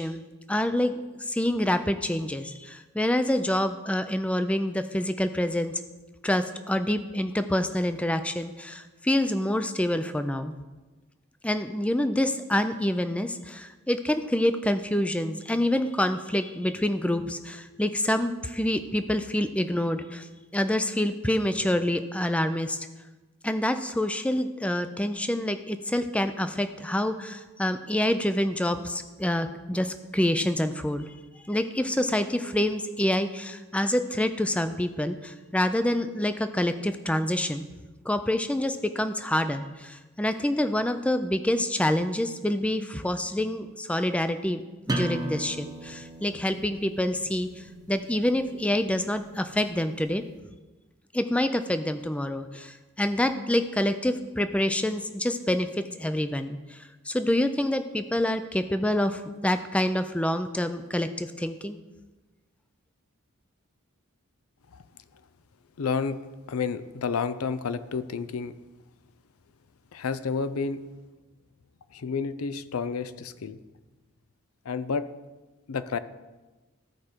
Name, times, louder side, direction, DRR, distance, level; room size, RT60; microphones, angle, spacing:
voice 1, 0.0-5.8 6.2-10.5 11.4-20.3 20.5-22.9 23.4-31.1 31.5-37.6 38.1-47.5 47.9-50.2 51.1-56.8 57.1-61.8, left 1 dB, 5° left, 10 dB, 0.4 m, -27 dB
sound 1, 44.9-50.3, right 2 dB, 20° right, 0.9 m, -37 dB
voice 2, 65.8-66.2 66.5-68.5 69.9-70.8 71.9-73.6 74.7-75.1 75.7-76.0, left 5 dB, 85° left, 13 dB, 0.5 m, -30 dB
14.0 x 4.9 x 4.4 m, 1.2 s
head